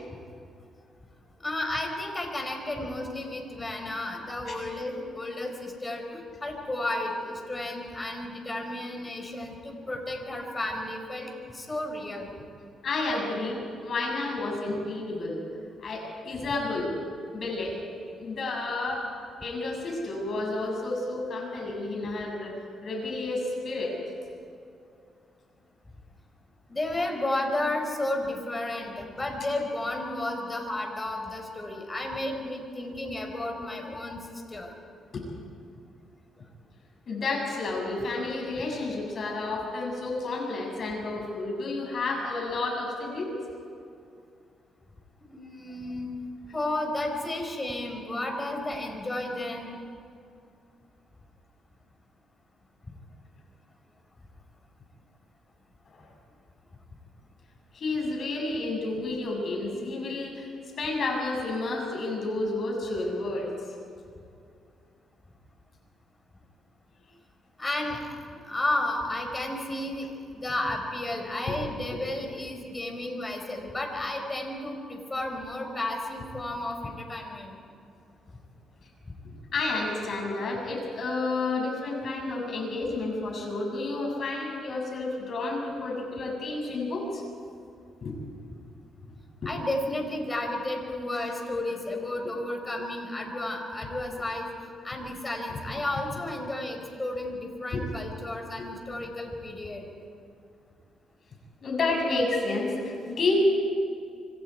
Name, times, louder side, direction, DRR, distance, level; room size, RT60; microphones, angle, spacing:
voice 1, 1.4-12.3 26.7-34.7 45.3-46.1 46.5-49.8 67.6-77.6 89.4-94.5 94.8-99.8, left 1 dB, 20° left, 3 dB, 4.9 m, -32 dB
voice 2, 12.8-15.4 15.8-16.9 17.3-17.8 18.2-19.1 19.4-22.5 22.8-23.9 35.1-35.2 37.1-43.4 56.0-56.1 57.7-60.5 60.8-63.5 79.5-87.2 88.0-88.2 89.0-89.1 89.4-89.5 97.7-97.8 101.6-103.4, left 3 dB, 50° left, 0 dB, 7.1 m, -30 dB
26.5 x 25.5 x 4.8 m, 2.5 s
cardioid pair, 90°, 0 cm